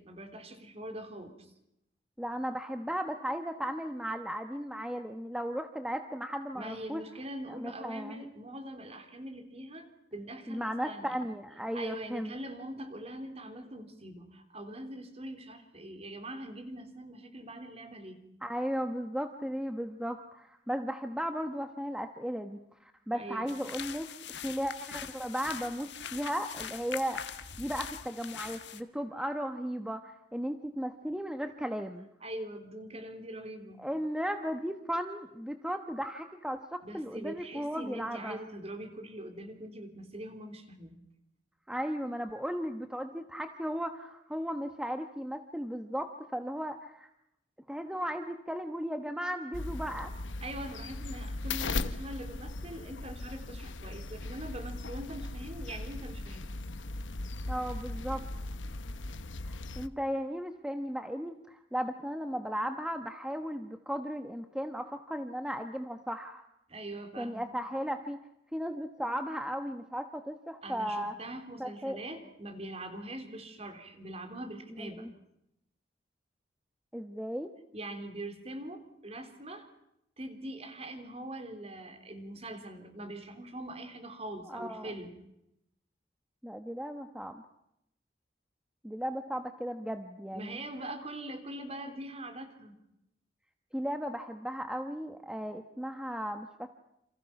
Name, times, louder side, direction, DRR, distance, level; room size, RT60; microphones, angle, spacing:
voice 1, 0.0-1.5 6.5-11.1 11.7-18.2 23.1-23.6 32.2-33.9 36.8-41.0 50.4-56.5 66.7-67.5 70.6-75.1 77.7-79.7 80.2-85.1 90.3-92.7, right 1 dB, 35° right, 6 dB, 3.5 m, -43 dB
voice 2, 2.2-7.0 7.5-8.2 10.5-12.4 18.4-24.1 24.4-32.1 33.8-38.4 41.7-47.1 47.7-50.1 57.5-58.2 59.4-66.4 67.2-68.2 68.5-71.1 71.6-72.0 74.8-75.1 76.9-77.5 84.5-84.9 86.4-87.4 88.8-90.6 93.7-96.7, equal, 5° right, 6 dB, 1.1 m, -36 dB
sound 1, 23.5-28.8, left 8 dB, 65° left, 1.7 m, -42 dB
sound 2, 49.5-59.9, left 2 dB, 90° left, 1.0 m, -38 dB
29.0 x 28.0 x 5.9 m, 0.82 s
head